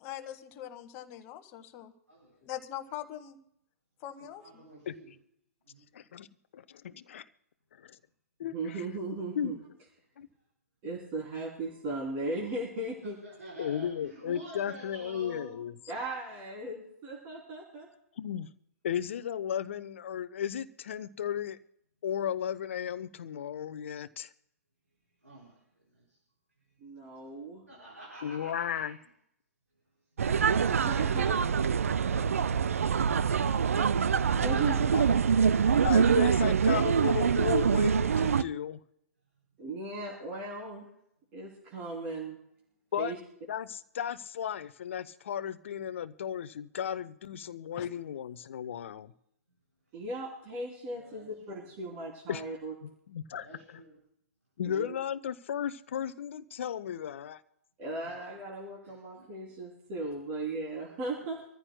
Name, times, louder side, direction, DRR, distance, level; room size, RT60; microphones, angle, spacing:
voice 1, 0.0-1.9 2.4-3.4 4.0-4.6 47.8-47.9, left 12 dB, 30° left, 8 dB, 1.3 m, -42 dB
voice 2, 2.1-2.4 4.2-5.1 5.6-5.8 13.0-15.6 25.2-25.6 25.9-26.2 27.7-28.9 34.4-35.2 50.9-51.3 51.6-51.7 53.4-54.0 58.0-58.1 58.8-59.3 61.0-61.2, right 1 dB, 85° right, -4 dB, 4.9 m, -48 dB
voice 3, 5.9-6.3 6.5-7.2 7.8-8.0 8.4-8.8 9.3-9.5 10.2-10.3 13.6-15.7 18.2-18.5 18.8-21.6 22.0-24.3 28.2-29.0 34.9-35.0 35.8-38.8 42.9-43.1 43.5-49.1 52.3-52.4 52.8-53.8 54.6-57.4, left 9 dB, 55° left, 14 dB, 0.8 m, -35 dB
voice 4, 8.5-9.6 10.8-13.2 15.9-17.9 26.8-27.6 30.5-31.4 33.9-34.9 39.6-40.9 41.3-42.4 43.0-43.2 49.9-52.7 54.6-54.9 57.8-61.4, right 2 dB, 30° right, -4 dB, 3.2 m, -37 dB
sound 1, 30.2-38.4, right 6 dB, 65° right, 0.4 m, -25 dB
25.5 x 14.0 x 2.2 m, 0.76 s
figure-of-eight pair, 120°, 8 cm